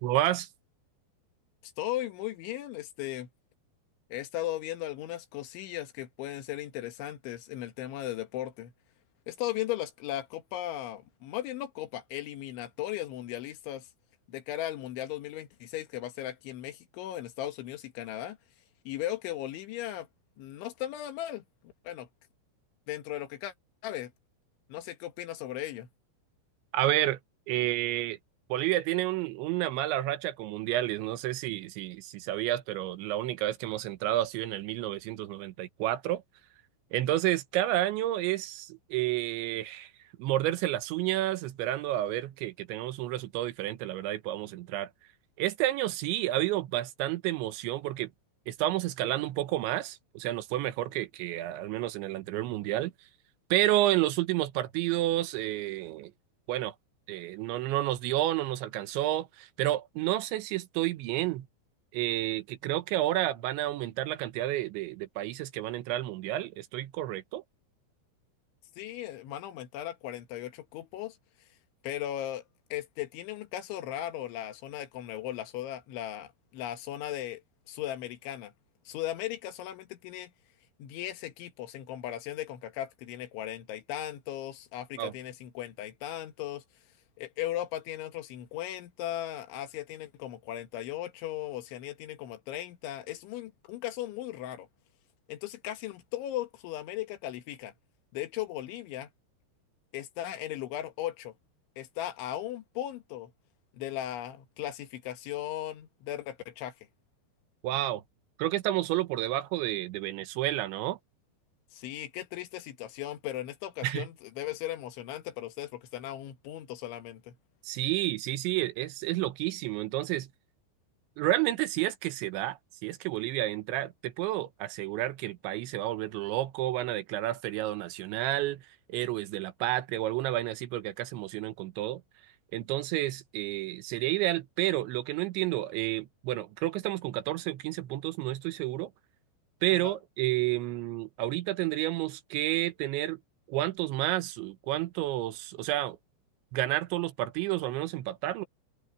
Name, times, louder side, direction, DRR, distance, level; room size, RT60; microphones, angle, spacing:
voice 1, 0.0-0.5 26.7-27.2 27.5-28.2 28.5-36.2 36.9-39.9 40.2-44.9 45.4-48.1 48.5-52.9 53.5-56.1 56.5-56.7 57.1-61.5 61.9-67.4 85.0-85.1 107.6-108.0 108.4-111.0 113.8-114.1 117.6-120.3 121.2-128.6 128.9-132.0 132.5-138.9 139.6-143.2 143.5-146.0 146.5-148.5, right 15 dB, 80° right, 3.3 m, -30 dB
voice 2, 1.6-3.3 4.1-8.7 9.3-13.9 14.3-18.4 18.9-20.1 20.4-22.1 22.9-23.5 23.8-24.1 24.7-25.9 68.8-71.2 71.8-72.4 72.7-77.4 77.7-78.5 78.9-80.3 80.8-86.6 87.2-94.7 95.3-97.7 98.1-99.1 99.9-101.3 101.8-103.3 103.7-106.8 111.7-117.4 139.7-139.9, left 13 dB, 80° left, 4.0 m, -37 dB
open air
omnidirectional pair, 5.5 m